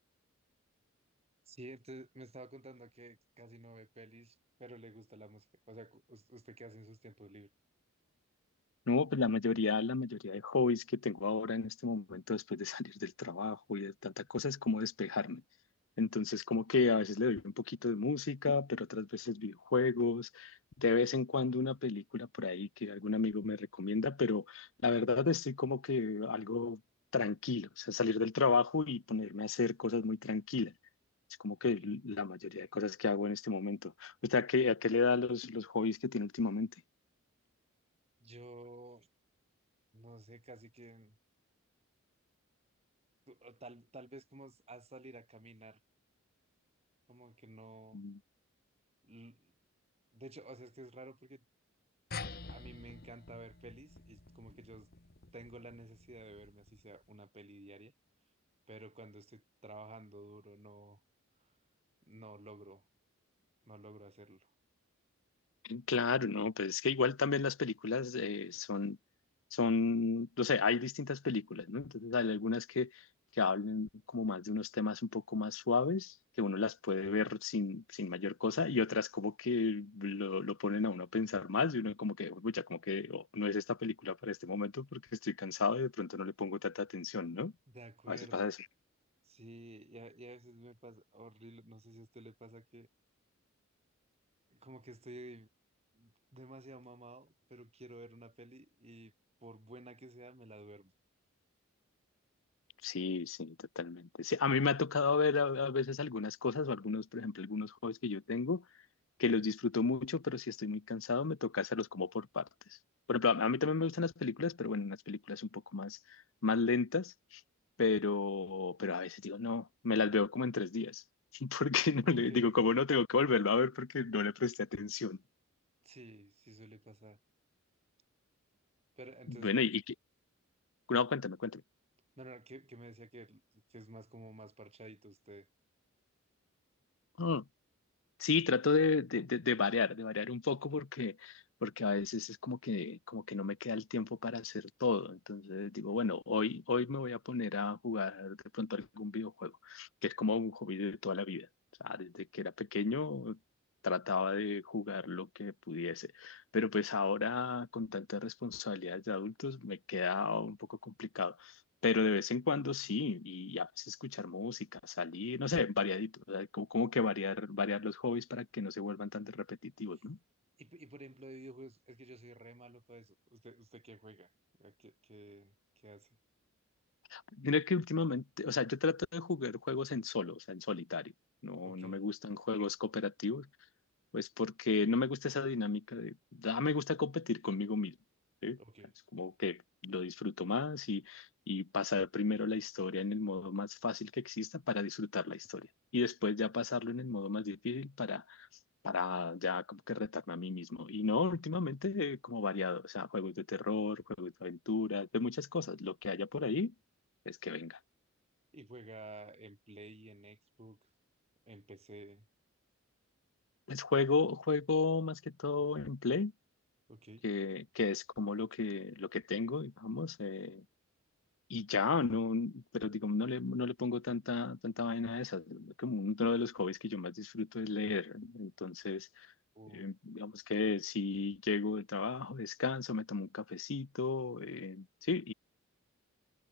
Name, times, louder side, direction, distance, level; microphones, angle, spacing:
voice 1, 1.5-7.5 38.2-39.1 39.9-41.2 43.3-45.8 47.1-48.0 49.0-49.5 50.1-51.4 52.3-54.9 55.3-57.9 58.7-61.0 62.0-62.8 63.6-64.5 87.7-88.5 89.2-92.9 94.5-95.5 95.9-99.1 99.4-100.9 122.0-122.5 125.8-127.2 129.0-129.5 132.2-133.4 133.7-135.5 169.9-170.0 170.6-174.3 174.6-175.5 175.8-176.2 181.6-182.0 188.6-188.9 208.5-210.8 211.5-212.3 216.9-217.3 229.5-229.8, right 1 dB, 30° right, 4.2 m, -52 dB
voice 2, 8.9-15.4 16.0-26.8 27.1-30.7 31.4-36.7 47.9-48.2 65.6-69.0 69.5-73.0 73.4-87.5 88.1-88.6 102.8-108.6 109.2-112.5 113.1-116.0 116.4-117.4 117.8-121.0 121.4-125.2 129.3-129.9 130.9-131.6 137.2-137.4 138.2-151.5 151.8-153.4 153.8-161.5 161.8-170.2 177.1-181.1 181.4-183.5 184.1-187.9 188.4-188.6 189.1-195.7 195.9-198.5 198.8-206.7 207.3-207.8 213.7-216.3 217.2-220.6 221.5-229.1 229.7-235.3, left 4 dB, 70° left, 0.7 m, -33 dB
sound 1, 52.1-57.0, left 4 dB, 45° left, 1.6 m, -48 dB
head